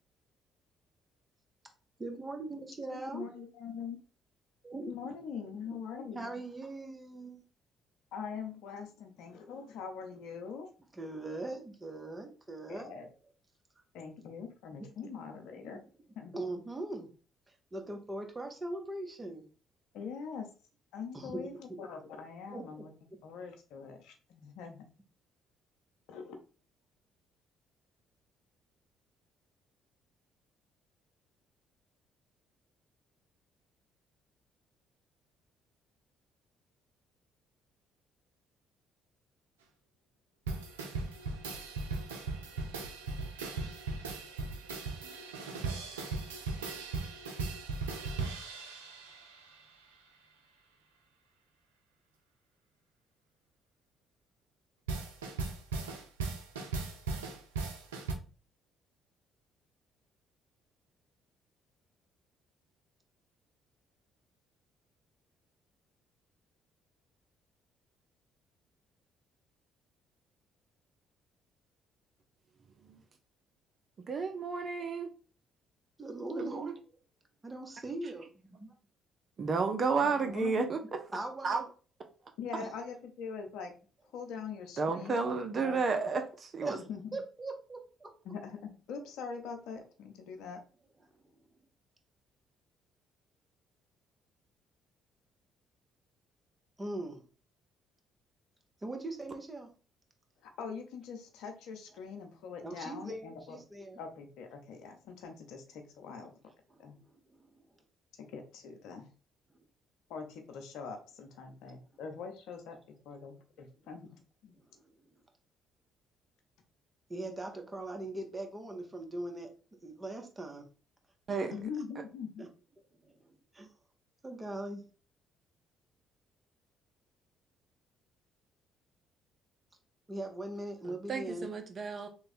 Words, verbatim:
Good morning, Good Michelle. morning, Karen. Good morning. How are you? How are you? I am blessed and thankful. How are you? Good, good, good. Good. Thank you for making me moderator. Mm-hmm. Looking forward to our celebration. Yes, unbelievable. I am. I'm looking forward to it. Good morning. Good morning. I don't see you. Don't go out again. I won't. Yeah, all you have to do is like pull down your screen. Don't tell her to do that. She was. Oops, sorry about that. Didn't mean to do that. Mm. And what'd you say, Michelle? Oh, you can just touch your screen and pull it oh, down. She's there. And she's there. Okay, there. Okay, yeah. Sometimes it just takes a while for it to, to get to the, or people to show up. Sometimes they, their voice shows up before they. Yeah, Doctor Carl, I didn't get back on from doing that last time. Hey. Oh, golly. We have one minute and we'll begin. Thank you so much, Val.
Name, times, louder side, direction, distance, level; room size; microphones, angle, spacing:
voice 1, 2.0-3.5 4.6-4.9 6.1-7.4 10.9-12.9 14.4-14.5 15.6-15.8 16.3-17.1 17.5-19.4 21.1-21.8 22.5-22.8 23.1-23.2 43.6-43.8 76.0-76.7 77.4-78.7 81.1-81.7 82.6-82.7 86.6-86.9 87.1-88.1 91.0-91.5 96.8-97.2 98.8-99.7 102.6-104.0 106.7-107.7 109.5-109.6 114.7-115.2 117.1-119.5 119.8-120.7 121.3-121.5 122.4-122.5 123.0-123.7 124.2-124.8 130.1-131.5, right 2 dB, 25° right, 1.0 m, -41 dB
voice 2, 2.9-4.0 4.9-6.4 8.1-10.7 12.7-13.1 13.9-15.8 16.2-16.3 19.9-20.5 20.9-22.9 23.2-24.8 26.1-26.4 80.0-80.7 82.4-83.7 84.1-85.8 86.9-87.0 88.2-90.6 100.4-103.6 104.0-106.3 106.8-107.0 108.2-109.1 110.1-114.1 114.4-114.6 121.5-122.4, left 6 dB, 70° left, 0.6 m, -43 dB
sound 1, 40.5-49.6 54.9-58.1, right 3 dB, 90° right, 0.5 m, -38 dB
voice 3, 74.1-75.1 76.4-76.7 79.4-81.0 81.4-81.6 84.8-86.8 121.3-121.5 130.8-132.1, right 4 dB, 45° right, 0.6 m, -32 dB
3.3 x 2.3 x 4.2 m
hypercardioid pair, 50°, 0 cm